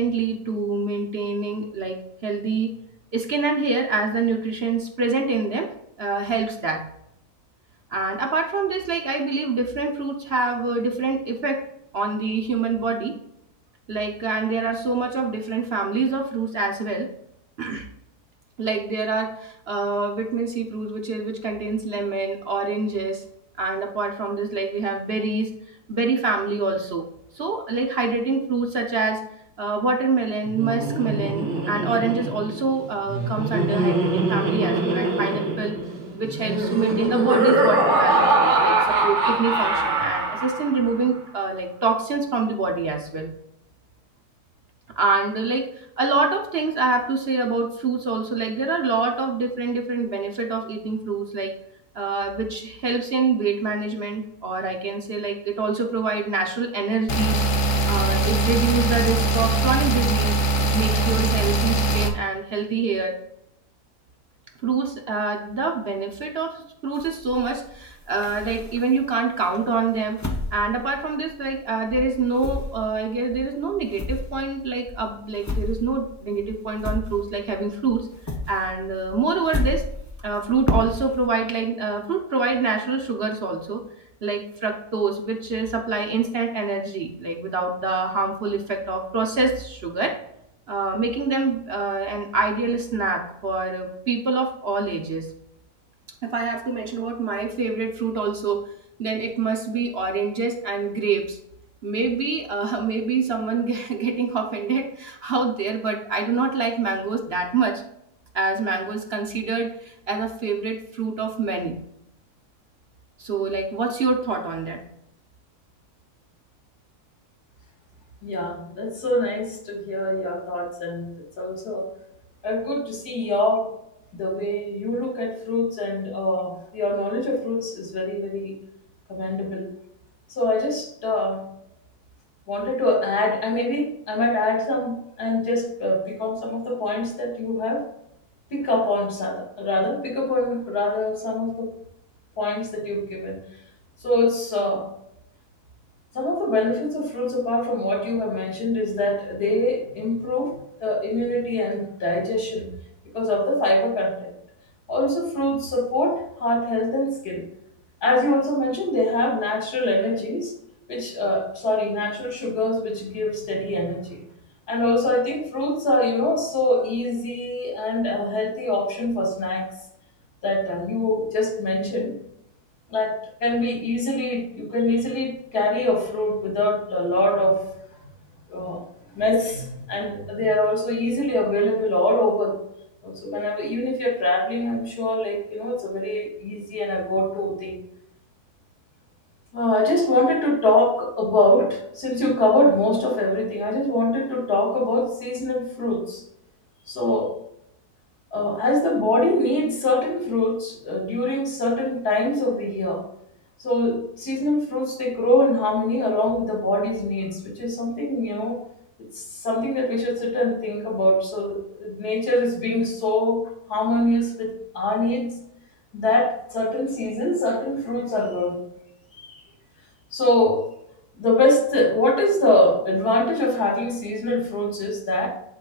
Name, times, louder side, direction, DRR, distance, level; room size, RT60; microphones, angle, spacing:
voice 1, 0.0-2.7 3.1-6.8 7.9-11.7 11.9-13.2 13.9-17.1 17.6-17.9 18.6-23.2 23.6-25.5 25.9-27.1 27.3-29.2 29.6-35.8 36.1-43.3 45.0-51.5 51.9-57.4 57.9-60.4 60.7-63.2 64.6-70.2 70.5-78.1 78.5-79.8 80.2-83.8 84.2-90.2 90.7-95.3 96.2-98.6 99.0-101.4 101.8-107.8 108.3-111.8 113.2-114.8, right 4 dB, 50° right, 4 dB, 0.9 m, -25 dB
Laughter, 30.5-40.9, right 2 dB, 70° right, 1.9 m, -23 dB
sound 1, 57.1-62.1, right 2 dB, 60° left, 1.2 m, -21 dB
sound 2, 66.9-69.1 69.5-71.7 71.9-77.6 77.9-81.3, left 2 dB, 25° left, 0.3 m, -31 dB
voice 2, 118.2-121.8 122.4-123.7 124.1-128.5 129.1-129.7 130.4-131.4 132.5-137.8 138.5-141.7 142.4-143.4 144.0-144.9 146.1-152.7 153.1-154.3 154.9-157.4 158.0-160.5 160.9-164.2 164.7-169.7 170.4-172.1 172.9-177.6 178.5-178.8 179.1-182.6 183.0-187.8 189.5-196.2 196.9-197.3 198.3-203.0 203.6-208.6 209.1-213.4 213.7-215.3 215.9-218.7 219.2-219.4 220.1-220.6 221.2-225.3, left 1 dB, 90° left, 0 dB, 2.5 m, -23 dB
10.5 x 4.5 x 2.4 m, 0.76 s
omnidirectional pair, 1.6 m